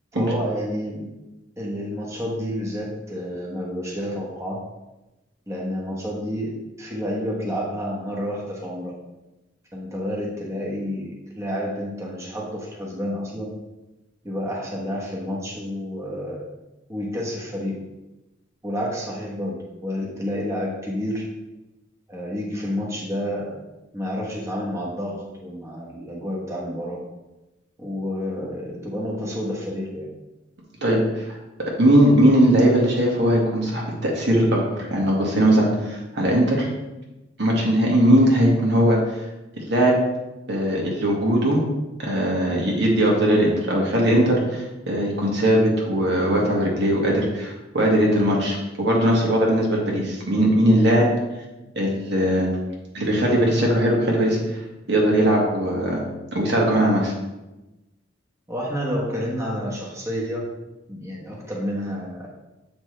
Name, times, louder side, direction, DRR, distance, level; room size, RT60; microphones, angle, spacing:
voice 1, 0.1-1.1 1.6-4.6 5.5-8.9 9.7-13.5 14.2-16.4 16.9-17.8 18.6-21.2 22.1-23.6 23.9-27.0 27.8-30.1 58.5-60.5 60.9-62.3, equal, 15° right, -4 dB, 1.2 m, -29 dB
voice 2, 30.8-31.4 31.8-36.7 37.4-39.2 39.6-40.0 40.5-41.6 42.0-51.1 51.7-52.5 52.9-54.4 54.9-56.0 56.3-57.1, right 1 dB, 65° right, -2 dB, 1.9 m, -19 dB
7.7 x 6.0 x 3.3 m, 1.0 s
head